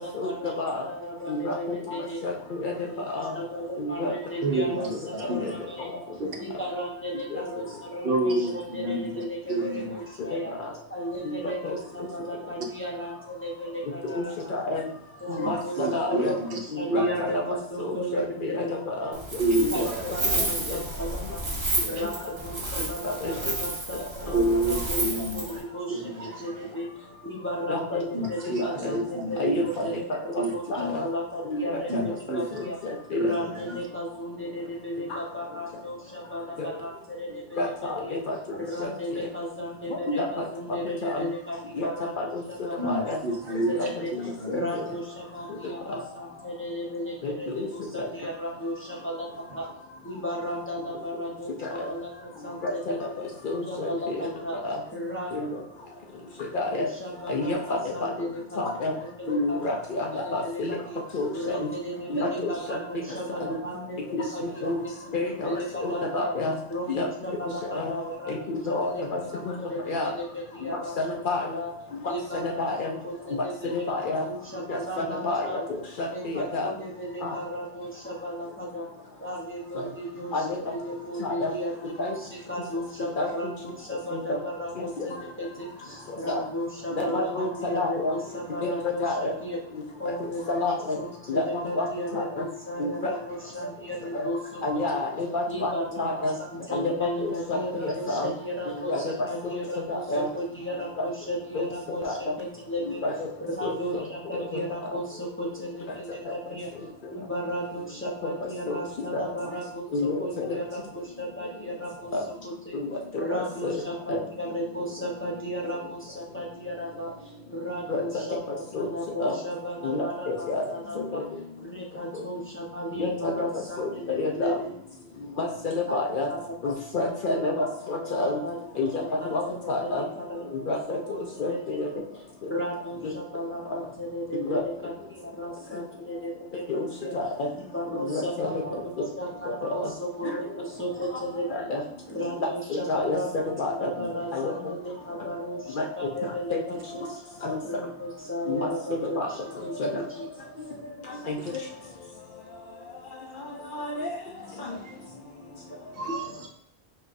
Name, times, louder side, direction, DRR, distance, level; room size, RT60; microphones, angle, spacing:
voice 1, 0.0-2.2 2.6-6.0 6.4-10.5 10.9-14.6 15.2-18.7 19.7-21.4 21.8-32.8 33.1-38.2 38.5-49.7 50.0-53.0 53.7-54.6 54.9-55.4 56.5-58.6 59.0-59.6 60.1-66.3 66.7-68.5 68.8-71.7 72.1-75.7 76.1-78.9 79.2-89.6 90.0-94.8 95.5-103.0 103.4-106.7 107.1-112.8 113.2-118.4 118.8-121.2 121.6-124.7 125.9-126.0 126.3-127.5 128.1-128.6 129.0-131.2 131.5-131.8 132.5-137.1 137.5-141.7 142.1-147.1 147.6-150.3 151.1-151.2, equal, 15° left, -3 dB, 0.6 m, -35 dB
voice 2, 1.3-1.8 2.2-2.7 3.1-3.3 3.8-4.1 4.7-4.8 5.3-5.5 7.3-7.4 10.5-10.6 11.3-11.4 14.1-14.2 14.5-14.9 15.3-16.3 16.7-17.0 17.3-17.4 17.8-19.1 19.6-19.8 20.7-20.8 23.2-23.3 27.7-28.0 28.6-29.0 29.4-29.6 30.7-31.0 31.5-32.0 32.8-33.2 37.6-38.0 38.3-38.4 38.8-38.9 40.1-40.4 41.0-41.2 41.8-41.9 42.2-42.3 42.8-43.2 43.8-43.9 44.5-44.8 47.2-47.7 52.6-53.1 53.4-54.3 54.6-54.8 55.3-55.4 56.5-56.9 57.3-57.6 58.0-58.1 58.6-58.9 59.3-60.8 61.1-61.7 62.1-62.8 63.4-63.6 64.1-64.8 65.1-66.5 66.9-67.1 67.7-67.9 68.3-68.4 68.7-69.2 69.9-70.1 71.2-71.4 72.3-72.9 73.7-74.2 74.7-75.4 76.0-76.7 77.2-77.3 80.3-80.6 81.2-81.5 82.0-82.1 83.2-83.3 84.3-84.4 85.0-85.1 86.3-86.4 87.0-88.1 88.6-88.7 89.0-89.3 90.5-91.0 91.3-91.9 92.1-92.4 92.8-92.9 94.6-95.7 96.0-96.3 96.7-98.3 98.9-99.0 99.4-99.6 99.9-100.3 101.5-101.7 102.0-102.1 103.0-103.1 103.6-104.0 108.7-108.8 109.1-109.2 109.9-110.6 112.1-112.2 112.7-112.8 113.3-113.8 114.1-114.2 117.9-118.0 118.7-118.9 119.2-119.4 119.8-120.6 121.1-121.2 123.0-123.5 123.8-124.6 125.4-126.3 126.6-128.4 128.8-128.9 129.3-129.4 129.7-130.0 130.7-131.0 131.4-131.9 134.4-134.6 136.7-136.8 137.1-137.5 138.1-138.6 139.0-139.1 139.8-139.9 141.5-141.8 142.9-143.2 143.6-143.9 144.3-144.5 145.8-145.9 146.5-146.6 147.4-147.6 148.5-148.6 149.2-149.3 149.8-149.9 151.3-151.4 153.8-154.1, left 2 dB, 55° left, 1 dB, 0.7 m, -29 dB
voice 3, 4.4-5.6 6.2-6.3 8.0-10.0 15.4-16.6 16.9-17.3 19.4-20.0 21.8-22.0 24.3-25.6 25.9-26.7 28.1-30.0 30.4-30.9 31.9-32.6 33.1-33.6 42.8-44.6 151.4-151.5 154.6-155.1 155.9-156.5, right 1 dB, 60° right, 2 dB, 0.9 m, -29 dB
Wind, 19.1-25.6, right 2 dB, 30° right, 0.7 m, -31 dB
4.6 x 3.4 x 2.5 m, 0.67 s
omnidirectional pair, 1.1 m